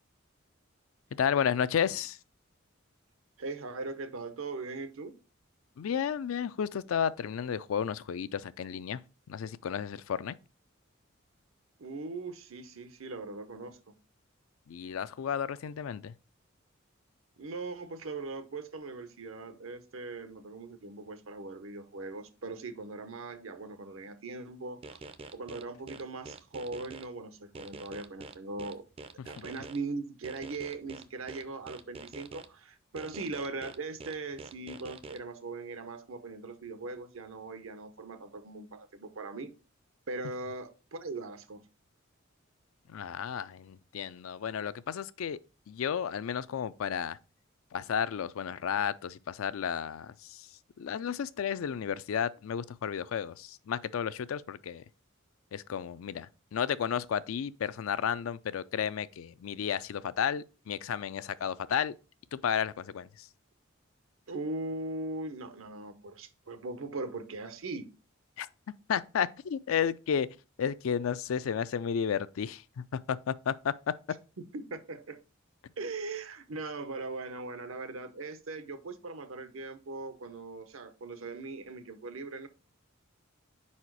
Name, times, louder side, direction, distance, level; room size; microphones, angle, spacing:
voice 1, 1.1-2.2 5.8-9.0 9.3-10.4 14.7-16.1 29.4-29.5 42.9-45.4 45.7-47.2 47.7-54.8 55.5-61.9 62.3-63.3 68.4-68.5 68.9-70.3 70.6-73.7, left 8 dB, 85° left, 0.4 m, -32 dB
voice 2, 3.4-5.2 11.8-13.8 17.4-25.0 25.3-28.8 29.2-39.5 40.1-41.6 64.3-67.9 74.5-75.2 75.8-82.5, right 3 dB, 85° right, 0.8 m, -40 dB
sound 1, 24.8-27.0 27.5-29.8 30.2-32.5 33.0-35.2, right 3 dB, 30° right, 0.4 m, -45 dB
4.8 x 4.3 x 4.6 m
head